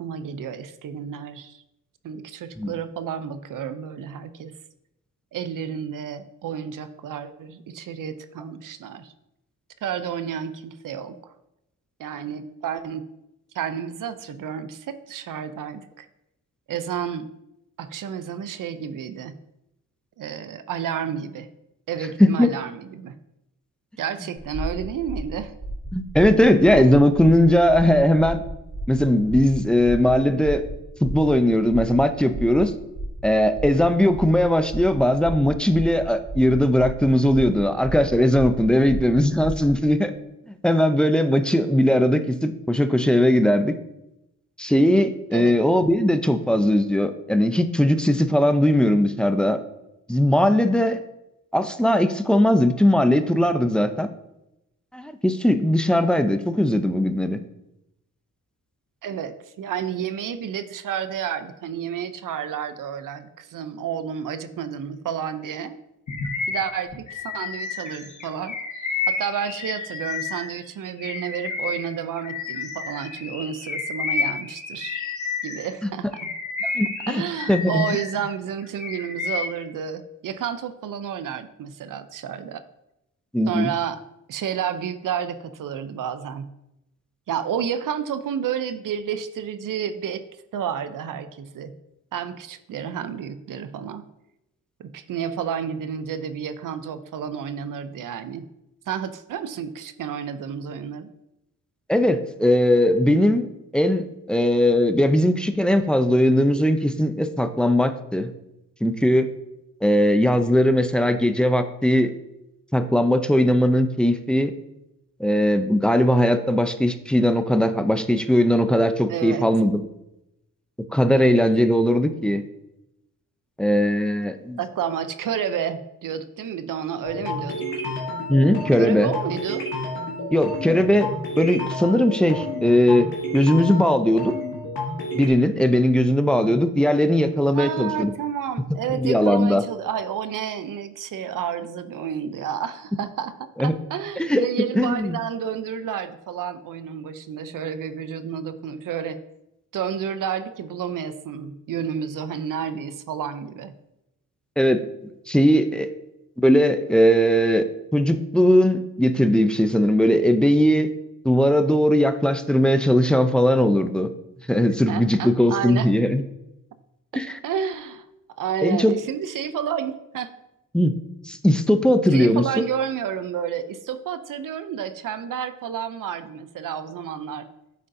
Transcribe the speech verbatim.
Aklıma geliyor eski günler. Şimdiki Hımm. çocuklara falan bakıyorum böyle herkes ellerinde oyuncaklar, içeriye tıkanmışlar. Dışarıda oynayan kimse yok. Yani ben kendimizi hatırlıyorum. Biz hep dışarıdaydık. Ezan, akşam ezanı şey gibiydi. eee, alarm gibi. Eve gitme alarmı gibi. Gerçekten öyle değil miydi? Evet, evet, ya ezan okununca he- hemen mesela biz e, mahallede futbol oynuyoruz, mesela maç yapıyoruz. E, ezan bir okunmaya başlıyor, bazen maçı bile e, yarıda bıraktığımız oluyordu. Arkadaşlar ezan okundu, eve gitmemiz lazım diye. Hemen böyle maçı bile arada kesip koşa koşa eve giderdik. Şeyi e, Evet. o beni de çok fazla üzüyor. Yani hiç çocuk sesi falan duymuyorum dışarıda. Bizim mahallede asla eksik olmazdı. Bütün mahalleyi turlardık zaten. Herkes sürekli dışarıdaydı. Çok özledim bu günleri. Evet, yani yemeği bile dışarıda yerdik. Hani yemeğe çağırırlardı öğlen. Kızım, oğlum acıkmadın mı falan diye. Giderdik, sandviç alırdık falan. Hatta ben şey hatırlıyorum, sandviçimi birine verip oyuna devam ettiğimi falan. Çünkü oyun sırası bana gelmiştir gibi. O yüzden bizim tüm günümüzü alırdı. Yakan top falan oynardık mesela dışarıda. Hı hı. Sonra şeyler, büyükler de katılırdı bazen. Ya o yakan topun böyle birleştirici bir etkisi vardı herkesi. Hem küçükleri hem büyükleri falan. Pikniğe falan gidilince de bir yakan top falan oynanırdı yani. Sen hatırlıyor musun küçükken oynadığımız oyunları? Evet, e, benim en e, ya bizim küçükken en fazla oynadığımız oyun kesinlikle saklambaçtı. Çünkü e, yazları mesela gece vakti saklambaç oynamanın keyfi e, galiba hayatta başka hiçbir şeyden o kadar başka hiçbir oyundan o kadar çok keyif Evet, almadım. O kadar evet. eğlenceli olurdu ki. E, Saklambaç, körebe diyorduk değil mi? Bir de ona öyle mi diyorduk? hı, Körebe o körebe. muydu? Yok, körebe böyle sanırım şey e, gözümüzü bağlıyorduk. Birinin, ebenin gözünü bağlıyorduk. Diğerlerini yakalamaya Ha çalışıyorduk tamam. Evet, bir yakalamaya alanda. çalış. Ay o ne ne şey arıza bir oyundu ya. Bir de gelip aniden döndürürlerdi falan oyunun başında. Şöyle bir vücuduna dokunup şöyle döndürürlerdi ki bulamayasın yönümüzü hani neredeyiz falan gibi. Evet, şeyi e, böyle e, çocukluğun getirdiği bir şey sanırım. Böyle ebeyi duvara doğru yaklaştırmaya çalışan falan olurdu. Sırf gıcıklık olsun Aynen. diye. En Aynen. çok Şimdi şeyi falan hı, İstop'u şeyi hatırlıyor falan musun? görmüyorum böyle. İstop'u hatırlıyorum da çember falan vardı mesela o zamanlar.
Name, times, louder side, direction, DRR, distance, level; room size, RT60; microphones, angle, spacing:
voice 1, 0.0-1.6 2.0-4.5 5.3-9.1 9.8-11.3 12.0-13.0 13.5-16.1 16.7-17.3 17.8-19.4 20.2-21.5 21.9-23.2 24.0-25.5 26.7-26.9 45.3-45.6 59.0-65.8 66.5-68.6 69.1-75.0 75.4-76.3 77.1-82.6 83.5-84.0 84.3-86.5 87.3-90.2 90.5-91.8 92.1-94.1 94.8-98.5 98.9-101.1 119.1-119.5 121.1-121.4 124.6-127.7 128.7-129.7 137.5-149.2 149.7-153.7 164.9-165.9 167.4-168.1 168.4-170.3 172.1-177.5, right 8 dB, 60° right, 12 dB, 0.6 m, -30 dB
voice 2, 22.2-22.5 25.9-28.4 28.9-30.6 31.0-32.7 33.2-40.1 40.6-43.7 44.6-49.6 50.1-51.0 51.5-54.1 54.9-57.4 75.8-75.9 76.7-76.9 77.5-77.9 83.3-83.7 101.9-103.5 103.7-108.3 108.8-109.3 109.8-112.1 112.7-114.5 115.2-119.8 120.9-122.4 123.6-124.6 128.3-129.1 130.3-134.4 135.1-138.1 138.9-139.6 143.6-143.8 144.2-145.2 154.6-154.8 155.3-155.9 156.4-157.7 157.9-160.9 161.2-164.1 164.5-166.2 167.1-167.4 168.6-169.0 170.7-170.9 171.3-172.4, equal, 5° left, 9 dB, 0.5 m, -19 dB
sound 1, 24.4-39.8, right 1 dB, 30° right, 2.3 m, -34 dB
Bird vocalization bird call bird song, 66.1-70.6 71.0-75.7 76.1-78.2 78.6-79.6, left 4 dB, 55° left, 1.2 m, -30 dB
sound 2, 127.0-135.3, left 1 dB, 90° left, 1.2 m, -30 dB
9.4 x 3.8 x 2.6 m, 0.87 s
cardioid pair, 55°, 36 cm